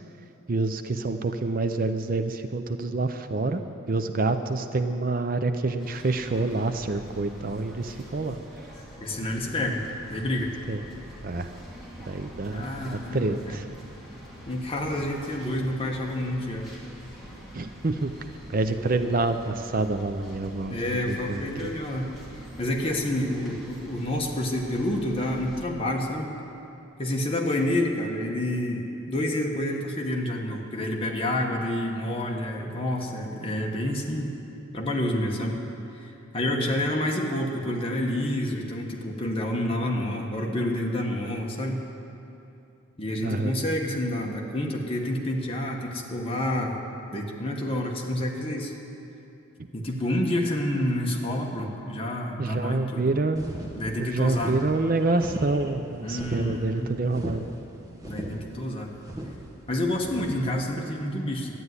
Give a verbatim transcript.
E os que são um pouquinho mais velhos, né, eles ficam todos lá fora. E os gatos tem uma área que a gente fechou lá, cercou e tal, e eles ficam lá. Porque senão eles pegam, daí briga. É, daí dá ah, a treta. Em casa a gente tinha dois, meu pai chamava muito de Pede pra ele dar uma passada lá na minha avó. É, eu falo que é legal. Mas é que assim, o, o nosso por ser peludo dá muito trabalho, sabe? Porque assim, você dá banho nele, cara, ele... Dois dias depois ele tá fedendo já de novo, porque daí ele bebe água, daí molha, nossa, é bem assim, trabalhoso mesmo, sabe? A Yorkshire era mais de boa, porque o pelo dela é liso, então tipo, o pelo dela não dava nó, agora o pelo dele dá nó, sabe? E a gente uhum. consegue, assim, dar, dar conta, porque tem que pentear, tem que escovar, daí tipo, não é toda hora que você consegue fazer isso. E tipo, um dia que você não escova, pronto, já, já, já vai vira, tudo. Daí tem que já tosar. Vira um negoção, esse pelo dele tudo enrolado. Daí tem que tosar. Mas eu gosto muito, em casa sempre tive muito bicho.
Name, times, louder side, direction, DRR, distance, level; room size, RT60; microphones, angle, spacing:
voice 1, 0.5-3.6 3.9-8.4 10.7-10.8 11.2-11.5 12.0-13.7 17.5-18.1 18.5-21.7 36.5-36.8 43.2-43.6 52.4-53.4 54.0-57.5, right 3 dB, 45° right, 8 dB, 0.5 m, -27 dB
sound 1, 5.8-25.6, equal, ahead, 2.4 m, -45 dB
voice 2, 9.0-9.8 10.1-10.5 12.5-13.6 14.5-16.7 20.7-22.1 22.6-26.3 27.0-34.3 34.7-35.6 36.0-41.9 43.0-46.8 47.1-48.7 49.7-53.1 53.7-54.6 56.0-56.9 58.0-58.9 59.7-61.5, left 1 dB, 25° left, 0 dB, 1.4 m, -28 dB
sound 2, 53.3-60.4, equal, 20° right, 1.2 m, -38 dB
12.0 x 9.3 x 9.7 m, 2.8 s
head